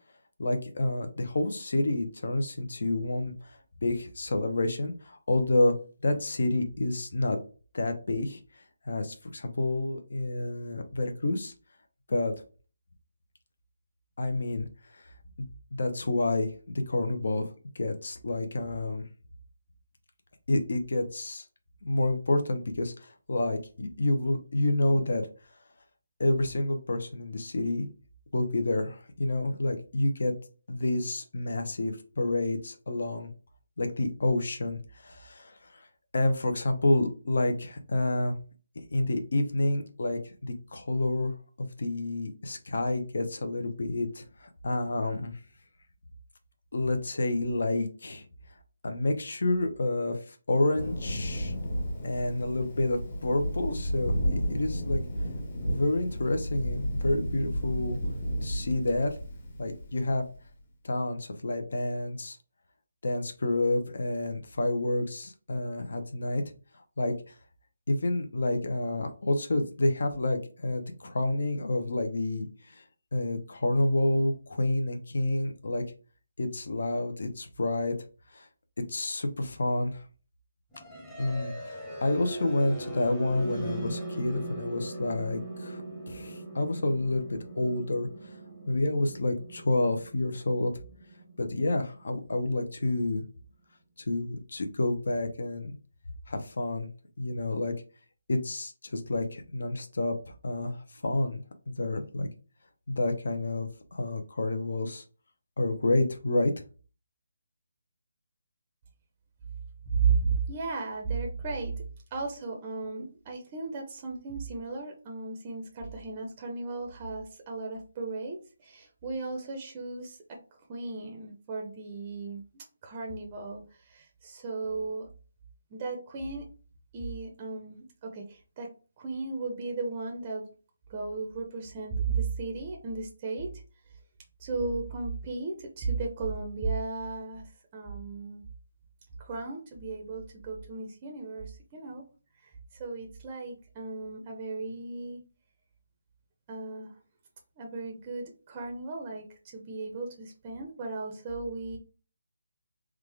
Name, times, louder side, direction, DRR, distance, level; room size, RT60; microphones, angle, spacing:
voice 1, 0.4-5.7 6.0-7.4 7.7-8.4 8.9-11.5 12.1-12.3 14.2-14.7 15.4-17.5 17.7-19.0 20.5-21.4 21.8-25.3 26.2-27.9 28.3-30.3 30.7-33.3 33.8-35.5 36.1-38.3 38.9-45.4 46.7-48.2 48.8-51.5 52.0-55.0 55.7-58.0 58.4-59.1 59.6-60.2 60.8-62.4 63.0-66.4 67.0-67.1 67.9-72.8 73.1-75.8 76.4-78.0 78.3-78.5 78.9-80.0 81.2-85.8 86.1-87.2 87.5-88.1 88.7-90.7 91.4-93.2 94.1-95.7 96.3-96.9 97.2-97.7 98.3-100.1 100.4-100.8 101.0-102.3 102.9-105.0 105.6-106.5, left 2 dB, 65° left, 6 dB, 0.8 m, -29 dB
Thunder, 50.7-60.4, equal, 40° left, 1.2 m, -33 dB
sound 1, 80.7-92.6, right 2 dB, 5° left, 0.8 m, -40 dB
voice 2, 109.9-111.8 112.1-120.4 120.7-125.1 125.7-126.5 126.9-128.7 129.0-130.4 130.9-133.5 134.4-138.4 139.2-142.0 142.4-145.2 146.5-146.9 147.6-151.8, right 4 dB, 20° right, 2 dB, 0.6 m, -35 dB
3.6 x 2.4 x 3.3 m, 0.36 s
hypercardioid pair, 170°, 0 cm